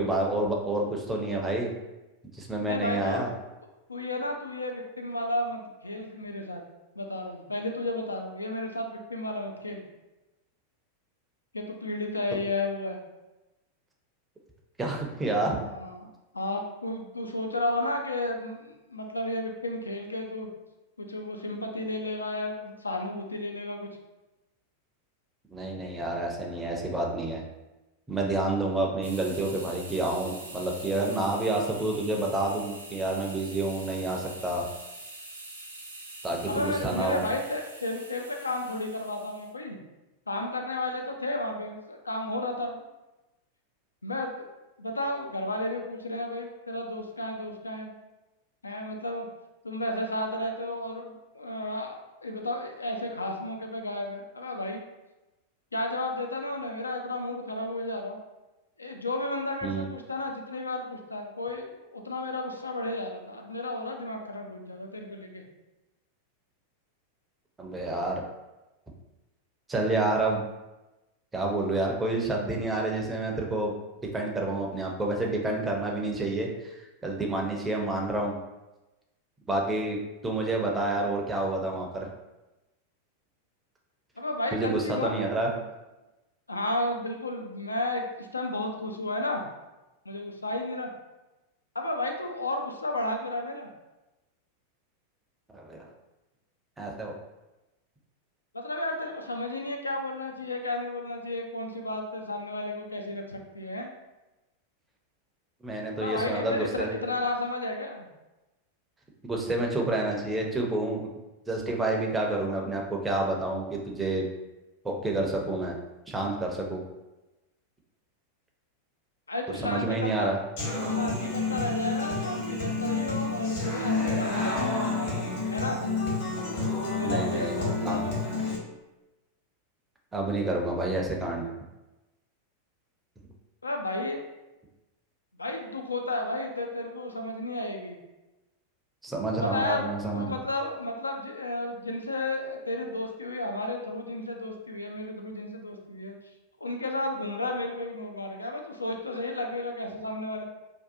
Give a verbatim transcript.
और और कुछ तो नहीं है भाई जिसमें मैं नहीं आया। तू ये ना तू ये विक्टिम वाला मत खेल मेरे साथ, बता रहा हूँ पहले तुझे बता रहा हूँ, ये मेरे साथ विक्टिम वाला मत खेल कि तू पीड़ित है ये है वो है। क्या यार आप तू सोच रहा था ना कि मतलब ये विक्टिम खेल के तू कुछ वो सिंपैथी ले लेगा या सहानुभूति ले लेगा कुछ। नहीं नहीं यार ऐसे नहीं है, ऐसी बात नहीं है। मैं ध्यान दूंगा अपनी इन गलतियों पे भाई कि आऊँ, मतलब कि अगर ना भी आ सकूँ तुझे बता दूँ कि यार मैं बिजी हूँ नहीं आ सकता, ताकि तू गुस्सा ना हो। तेरे तेरे पे काम थोड़ी करवाता हूँ भाई, काम करने वाले तो थे वहाँ पे, काम हो रहा था। मैं बता घर वाले भी पूछ रहे हैं भाई तेरा दोस्त कहाँ है दोस्त कहाँ है, हैं मतलब तुम ऐसे साथ रहते हो और आ, ये बताओ ऐसे खास मौके पे गायब है। अबे भाई क्या जवाब देता नहीं उन्हें, मेरा इतना मूड खराब हो जा रहा। ए, जो भी बंदा मेरे से हम्म पूछता ना, जितनी बार पूछता है कोई, उतना मेरा गुस्सा बढ़े जा रहा था। अब मेरा हो रहा है दिमाग खराब बहुत ज्यादा तेरे को लेके। अबे यार चल यार, अब क्या बोलूं यार, कोई शब्द ही नहीं आ रहे जिसमें मैं तेरे को डिपेंड करवाऊँ अपने आप को। वैसे डिपेंड करना भी नहीं चाहिए, गलती माननी चाहिए, मान रहा हूँ। बाकी तू मुझे बता यार और क्या हुआ था वहां पर, अबे भाई तुझे मैं गुस्सा तो सीधा, नहीं आ रहा? हाँ बिल्कुल, मैं इस टाइम बहुत खुश हुआ है ना, मुझे गुस्सा ही नहीं रहा। अबे भाई तू और गुस्सा बढ़ा तो रहा है मेरा। अबे यार ऐसे हो। मतलब यार तेरे को समझ ही नहीं है क्या बोलना चाहिए क्या नहीं बोलना चाहिए, कौन सी बात है सामने वाले को कैसी लग सकती है। मैंने तो हाँ ये भाई सुना था इतना गुस्से इतना इतना ना समझ है क्या। गुस्से में चुप रहना चाहिए, चुप हूँ, जस्टिफाई भी क्या करूँ मैं अपने आप को, क्या बताऊँ कि तुझे ओके कर सकूँ, मैं शांत कर सकूँ। भाई तू कुछ समझ शांत में ही नहीं आ रहा। तू शांति करता रह जाएगा, शांति करता रहेगा और कुछ नहीं होगा, है ना। नहीं नहीं ना, अब नहीं करूँगा भाई ऐसे कांड। अबे भाई भाई दुख होता है भाई, तेरे तेरे को समझ नहीं आएगी। समझ रहा बता हूँ यार, यार, मैं तू समझ। मतलब मतलब जि- अ, जिनसे तेरी दोस्ती हुई, हमारे थ्रू जिनसे दोस्ती हुई है, मेरे थ्रू जिनसे दोस्ती हुई है, उनके साथ घूम रहा है, मेरे को इग्नोर मार के। अबे तू सोच तो सही, लगेगा कैसे सामने वाले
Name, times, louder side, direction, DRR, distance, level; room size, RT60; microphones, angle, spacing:
voice 1, 0.0-1.7 2.3-3.3 14.8-15.6 25.5-27.4 28.1-34.7 36.2-37.3 59.6-59.9 67.6-68.2 69.7-70.4 71.3-73.7 74.0-78.4 79.5-80.0 80.2-82.1 84.5-85.5 95.5-95.8 96.8-97.1 105.6-106.9 109.2-111.1 111.5-114.3 114.8-115.8 116.1-116.8 119.6-120.4 127.0-128.0 130.1-131.4 139.0-140.2, right 2 dB, 10° right, 0 dB, 0.5 m, -29 dB
voice 2, 2.7-3.2 3.9-6.6 7.0-9.8 11.5-13.0 15.7-16.1 16.3-20.5 21.0-23.9 36.5-39.8 40.3-42.8 44.0-44.5 44.8-47.9 48.6-49.3 49.6-54.8 55.7-58.2 58.8-65.4 84.2-85.1 85.5-85.6 86.5-89.5 90.1-90.9 91.8-93.7 98.5-103.9 106.0-108.1 119.3-120.3 120.8-125.8 127.0-128.2 133.6-134.2 135.4-138.0 139.4-146.1 146.6-150.4, left 1 dB, 80° left, 3 dB, 0.3 m, -33 dB
sound 1, 29.0-39.5, right 2 dB, 80° right, 0.4 m, -45 dB
Human voice / Acoustic guitar, 120.6-128.5, left 3 dB, 55° left, 0.9 m, -29 dB
2.5 x 2.2 x 2.5 m, 1.0 s
figure-of-eight pair, 90°, 0 cm